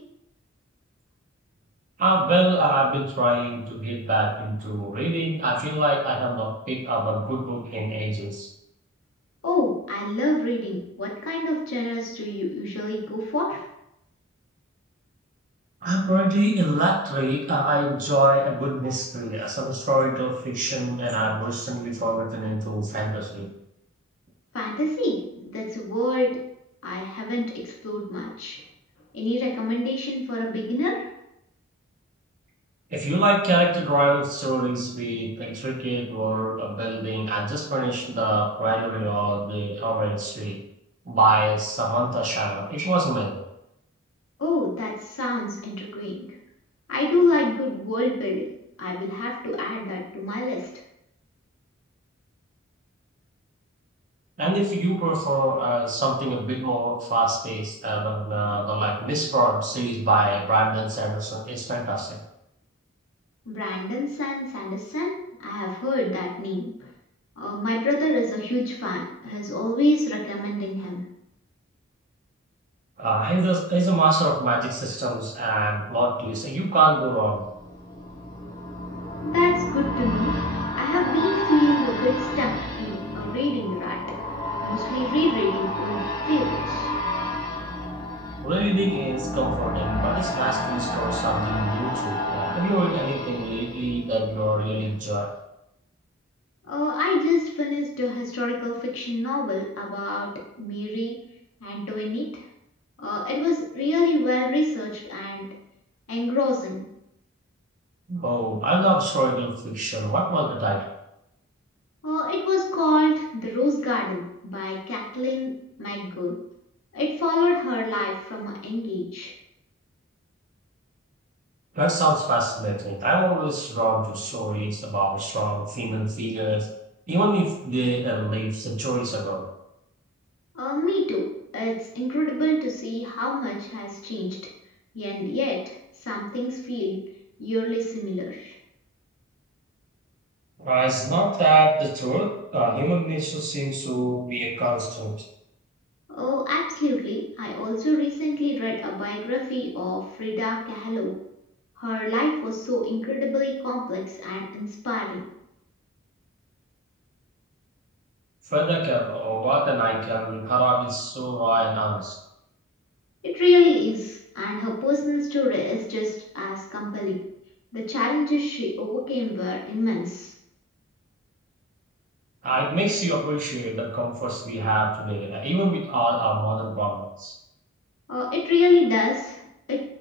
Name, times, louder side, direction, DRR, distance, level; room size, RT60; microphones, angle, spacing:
voice 1, 2.0-8.5 15.8-23.5 32.9-40.6 41.1-43.4 54.4-62.2 73.0-77.4 88.4-95.3 108.1-110.8 121.7-126.7 127.1-129.4 140.6-145.1 158.5-162.2 172.4-177.3, right 1 dB, 40° right, 0 dB, 0.5 m, -24 dB
voice 2, 9.4-13.6 24.5-26.3 26.8-28.6 29.1-31.1 44.4-46.3 46.9-48.5 48.8-50.7 63.5-65.1 65.4-66.9 67.4-71.0 79.2-80.3 80.8-82.5 82.8-84.0 84.6-86.9 96.7-100.3 100.6-101.1 101.6-102.4 103.0-105.5 106.1-106.8 112.0-115.5 115.8-116.4 116.9-119.3 130.5-131.3 131.5-134.5 134.9-135.8 136.0-137.0 137.4-138.5 146.2-151.1 151.8-155.2 163.2-167.2 167.7-170.3 178.1-179.9, left 2 dB, 90° left, -1 dB, 0.7 m, -26 dB
sound 1, 76.9-94.7 95.0-95.1, left 1 dB, 20° left, 0.5 m, -30 dB
3.3 x 3.0 x 2.4 m, 0.81 s
head